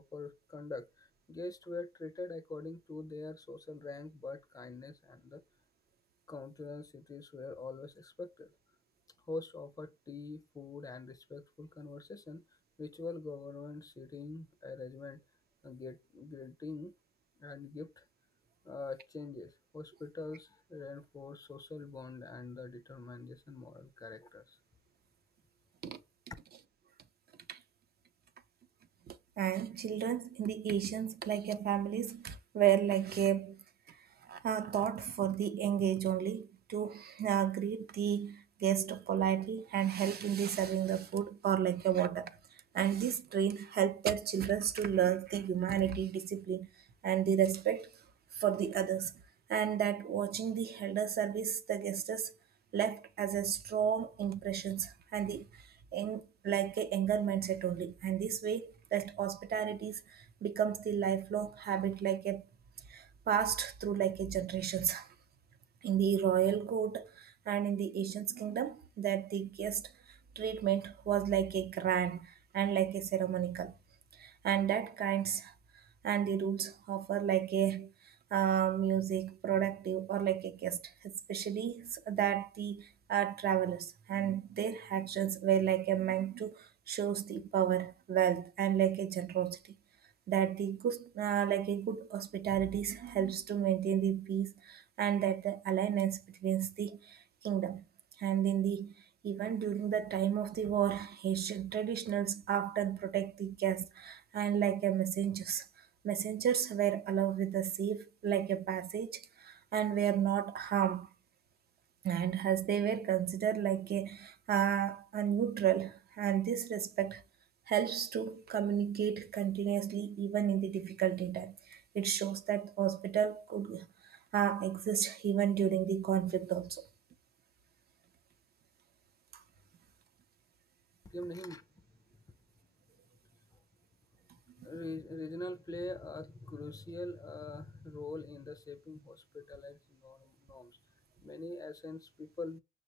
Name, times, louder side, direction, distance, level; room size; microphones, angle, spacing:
voice 1, 0.0-5.4 6.3-8.5 9.3-12.4 12.8-15.2 15.6-16.9 17.4-18.0 18.6-24.6 131.0-131.6 134.6-140.8 141.2-142.6, left 3 dB, 20° left, 0.5 m, -44 dB
voice 2, 29.4-33.6 34.3-42.4 42.7-46.7 47.0-47.9 48.3-49.1 49.5-52.3 52.7-55.5 55.9-62.5 62.9-65.1 65.8-69.8 70.4-73.7 74.2-75.5 76.0-77.9 78.3-89.6 90.3-97.2 97.4-97.8 98.2-98.9 99.2-105.7 106.0-111.1 112.0-117.2 117.7-123.9 124.3-126.8, right 9 dB, 55° right, 0.6 m, -32 dB
6.2 x 2.1 x 2.9 m
cardioid pair, 90°, 20 cm